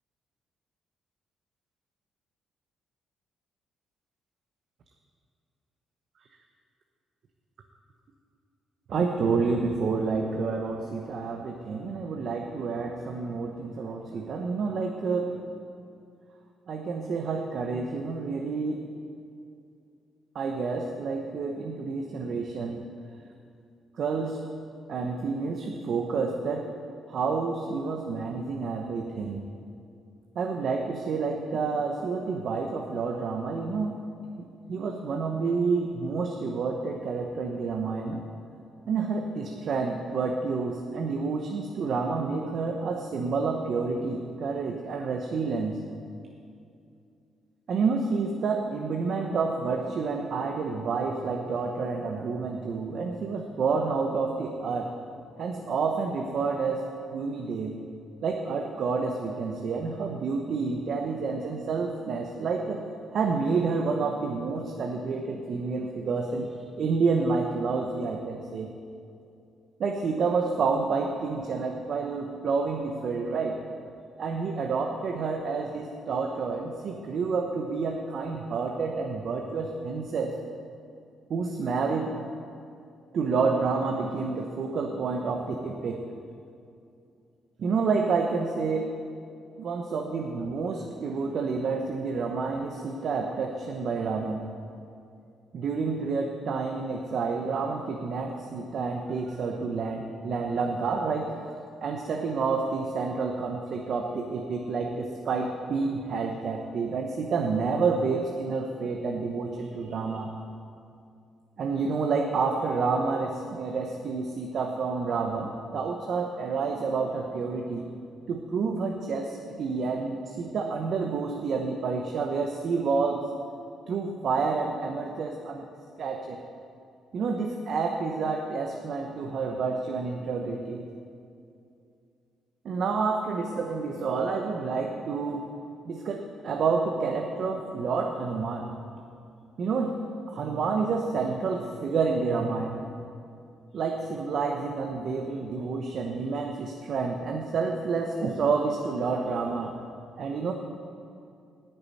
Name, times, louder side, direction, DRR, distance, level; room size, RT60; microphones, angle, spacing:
voice 1, 8.9-15.4 16.7-18.8 20.3-22.8 24.0-24.4 24.9-26.7 27.1-29.4 30.3-34.0 34.4-38.2 38.9-45.8 47.7-55.0 55.4-57.8 58.2-62.8 63.1-68.7 69.8-73.6 74.2-80.4 81.3-82.1 83.1-86.0 87.6-88.9 89.6-94.5 95.5-101.3 101.8-110.3 111.6-117.9 118.3-123.2 123.9-125.6 126.0-126.4 127.1-130.8 132.6-135.5 135.8-138.8 139.6-140.0 140.3-142.9 143.7-149.8 150.2-150.5, right 4 dB, 60° right, 3 dB, 0.9 m, -29 dB
9.9 x 6.8 x 9.1 m, 2.5 s
cardioid pair, 90°, 0 cm